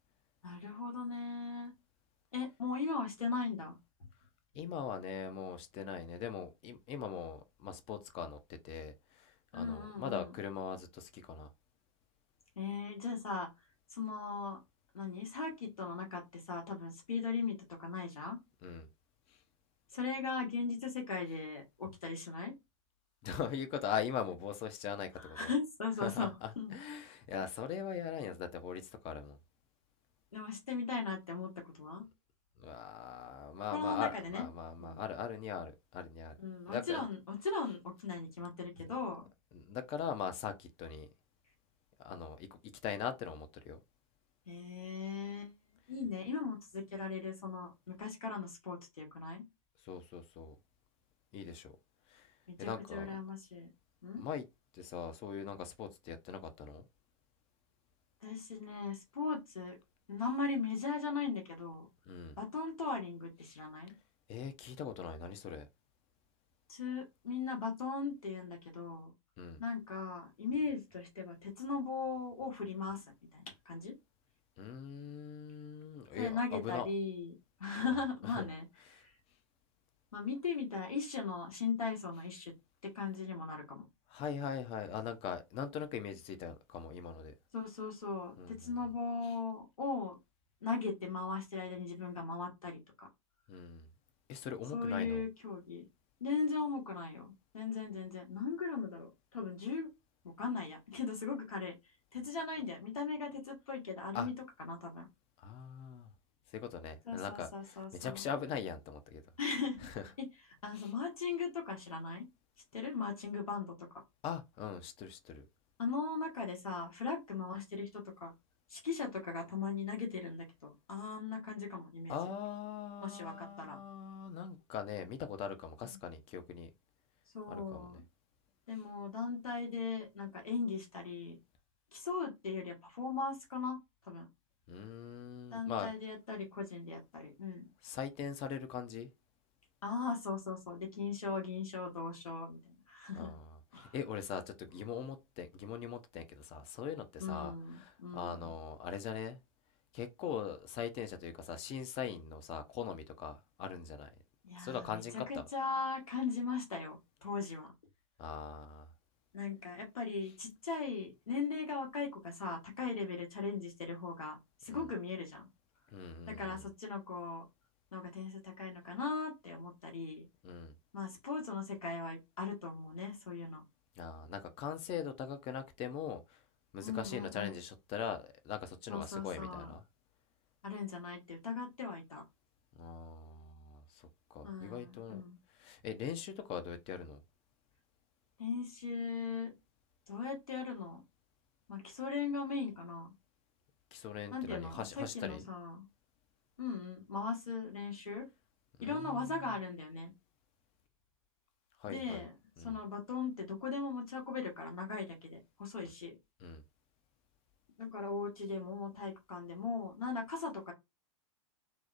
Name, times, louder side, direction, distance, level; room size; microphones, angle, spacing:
voice 1, 0.4-1.7 2.3-3.8 9.5-10.3 12.6-13.5 13.9-14.6 14.9-18.4 19.9-22.6 25.2-26.7 30.3-32.1 33.7-34.4 34.8-35.0 36.4-39.3 44.5-49.5 52.5-53.7 54.0-54.2 58.2-59.8 60.1-61.9 62.4-63.9 66.7-69.1 69.6-73.0 73.3-73.9 76.2-77.3 77.6-78.6 78.9-79.1 80.1-82.5 82.8-83.9 87.5-90.2 90.6-93.1 94.7-95.9 96.2-99.9 100.4-101.7 102.1-104.3 104.6-105.1 107.1-108.3 109.4-109.9 110.2-110.3 110.6-112.3 112.7-113.7 115.8-118.3 118.7-122.2 123.0-123.8 125.9-126.0 127.3-128.0 128.7-131.4 131.9-133.8 134.1-134.3 135.5-137.7 139.8-143.3 143.7-143.9 147.2-148.4 154.4-157.7 159.3-165.5 166.3-167.4 167.9-170.3 170.9-173.6 176.8-177.6 178.9-179.7 180.6-182.2 184.4-185.4 188.4-189.5 190.1-191.0 191.7-193.1 194.3-195.9 196.6-198.3 198.8-200.1 201.9-202.3 202.6-206.2 207.8-210.7, left 5 dB, 85° left, 1.1 m, -39 dB
voice 2, 4.5-11.5 18.6-18.9 23.2-25.5 26.0-29.4 32.6-36.4 36.7-37.1 39.5-41.1 42.0-42.5 42.8-43.8 49.8-50.6 51.3-51.7 52.1-52.3 52.6-53.1 54.1-54.4 54.7-56.8 62.1-62.4 64.3-65.7 69.4-69.6 74.6-76.9 77.8-78.0 78.2-78.4 78.9-79.0 84.1-87.3 88.4-88.7 89.2-89.3 93.5-93.9 94.3-95.2 104.1-104.3 105.4-106.1 106.5-109.2 109.8-109.9 110.8-110.9 114.2-115.5 122.1-126.7 127.5-127.8 134.7-135.9 137.8-139.1 143.1-149.4 149.9-154.1 154.6-155.4 158.2-158.9 164.7-164.9 165.9-166.6 170.4-170.7 174.0-176.4 176.7-179.8 182.8-185.2 185.6-187.2 193.9-195.4 198.8-199.4 201.8-202.2 202.6-202.8 206.4-206.6, left 8 dB, 35° left, 0.5 m, -41 dB
2.8 x 2.0 x 2.3 m
hypercardioid pair, 105°, 18 cm